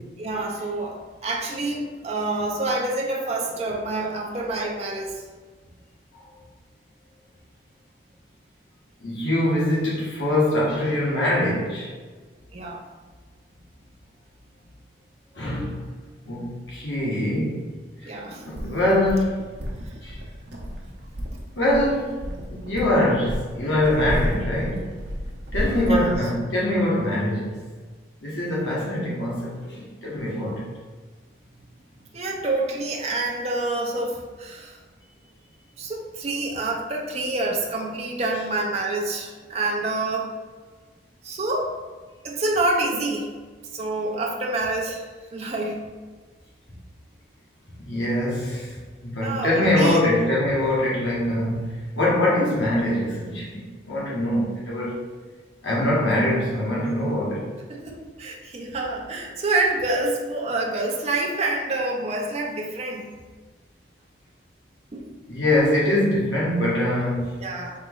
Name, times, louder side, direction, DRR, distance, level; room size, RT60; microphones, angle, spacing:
voice 1, 0.2-5.2 12.5-12.8 18.0-18.5 19.8-19.9 25.9-26.1 32.1-34.8 35.8-40.3 41.2-41.7 42.2-43.3 43.7-45.8 49.2-50.0 57.7-63.1 64.9-65.1 67.4-67.8, right 2 dB, 35° right, -1 dB, 0.6 m, -27 dB
voice 2, 9.0-11.9 15.3-15.8 16.3-17.7 18.0-18.2 18.5-19.4 20.0-20.2 21.5-22.1 22.5-24.9 25.5-27.6 28.2-30.7 47.8-48.8 49.0-54.9 55.6-57.5 65.3-67.2, left 1 dB, 85° left, -5 dB, 1.5 m, -23 dB
sound 1, 18.5-26.2, equal, 65° right, 0.8 m, -32 dB
4.2 x 3.0 x 3.7 m, 1.4 s
head